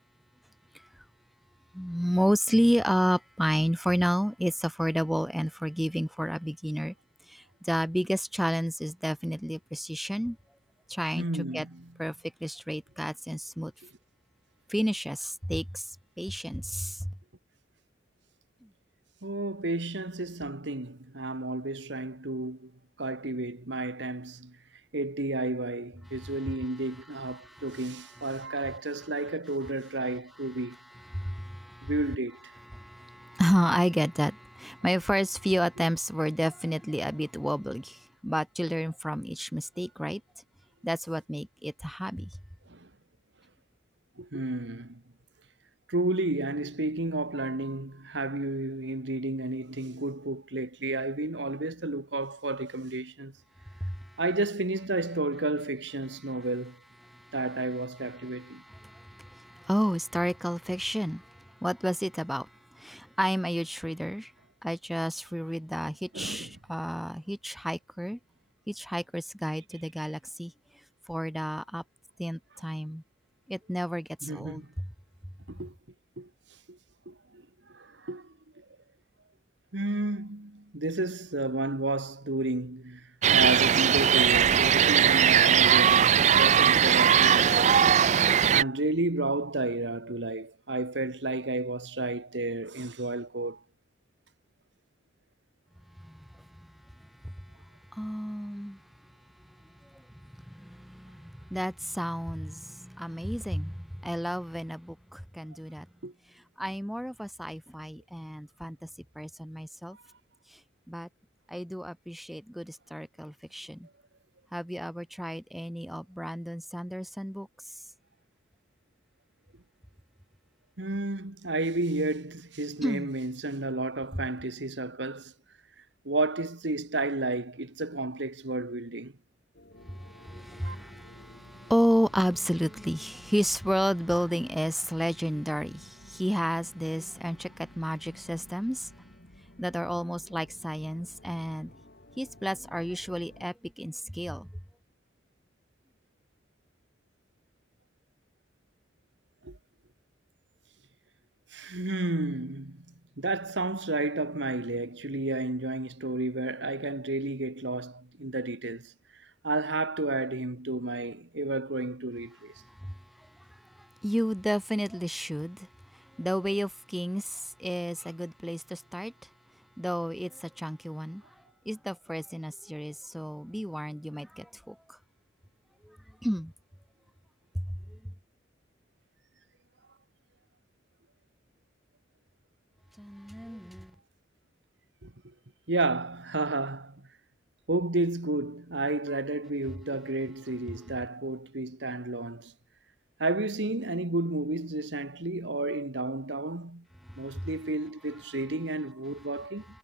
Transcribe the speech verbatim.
Mostly uh, Pine for now. It's affordable and forgiving for a beginner. The biggest challenge is definitely precision, trying to get Hmm. perfectly straight cuts and smooth f- finishes takes patience. Oh, patience is something I'm always trying to cultivate. My attempts at D I Y usually end up looking for characters like a toddler tried to be build it. I get that. My first few attempts were definitely a bit wobbly, but you learn from each mistake, right? That's what makes it a hobby. Hmm. Truly, and speaking of learning, have you been reading anything good book lately? I've been always the lookout for recommendations. I just finished the historical fictions novel that I was captivating. Oh, historical fiction. What was it about? I'm a huge reader. I just reread the Hitch, uh, Hitchhiker, Hitchhiker's Guide to the Galaxy for the upteenth time. It never gets old. Hmm. This is uh, one was during uh, the Tudor period. Everything in Normandy was incredibly dramatic and really brought the era to life. I felt like I was right there in royal court. Um, that sounds amazing. I love when a book can do that. I'm more of a sci-fi and fantasy person myself, but I do appreciate good historical fiction. Have you ever tried any of Brandon Sanderson books? Hmm, I've heard his name mentioned a lot of fantasy circles. What is the style like? It's a complex world building. Oh, absolutely. His world building is legendary. He has these intricate magic systems that are almost like science, and his plots are usually epic in scale. Hmm, that sounds right up my alley. Actually, I enjoying a story where I can really get lost in the details. I'll have to add him to my ever-growing to read list. You definitely should. The Way of Kings is a good place to start, though it's a chunky one. It's the first in a series, so be warned you might get hooked. Yeah, haha. Hooked is good. I'd rather be hooked a great series that both be standalones. Have you seen any good movies recently or in downtown? Mostly filled with reading and woodworking?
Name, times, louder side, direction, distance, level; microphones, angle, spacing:
voice 1, 1.7-6.9 7.3-10.4 10.9-11.7 12.0-12.1 12.4-13.7 14.7-15.9 16.2-17.1 27.4-27.7 31.1-31.9 32.7-40.2 40.8-42.3 53.8-54.0 57.1-57.3 58.2-64.3 64.6-68.2 68.7-70.5 71.1-71.8 72.2-73.0 73.5-74.9 96.0-96.6 97.2-97.3 97.9-98.8 99.8-105.9 106.6-108.9 109.2-110.0 110.9-111.1 111.5-113.9 114.5-117.5 122.8-123.1 129.9-138.9 139.6-141.7 142.2-144.5 162.8-162.9 163.8-165.7 166.1-169.1 169.8-171.2 171.7-175.0 175.8-176.0 176.2-176.5 177.5-178.0 183.0-183.9 197.1-197.5, equal, ahead, 1.0 m, -31 dB
voice 2, 11.2-11.9 19.2-22.7 23.0-24.6 24.9-30.8 31.8-32.5 42.7-42.9 44.2-45.0 45.9-53.3 54.2-56.8 57.3-58.6 66.1-66.6 74.2-74.7 75.5-75.7 76.2-76.3 76.7-76.8 77.1-77.4 77.7-78.6 79.7-87.7 88.5-93.6 106.0-106.1 120.8-125.3 126.1-129.1 130.6-130.8 149.4-149.6 151.5-158.9 159.4-162.5 185.0-185.1 185.7-187.1 187.7-192.5 193.2-196.9 197.2-199.7, right 2 dB, 75° right, 2.0 m, -31 dB
sound 1, 83.2-88.6, right 8 dB, 40° right, 0.4 m, -20 dB
sound 2, 129.5-143.5, left 1 dB, 60° left, 4.1 m, -53 dB
head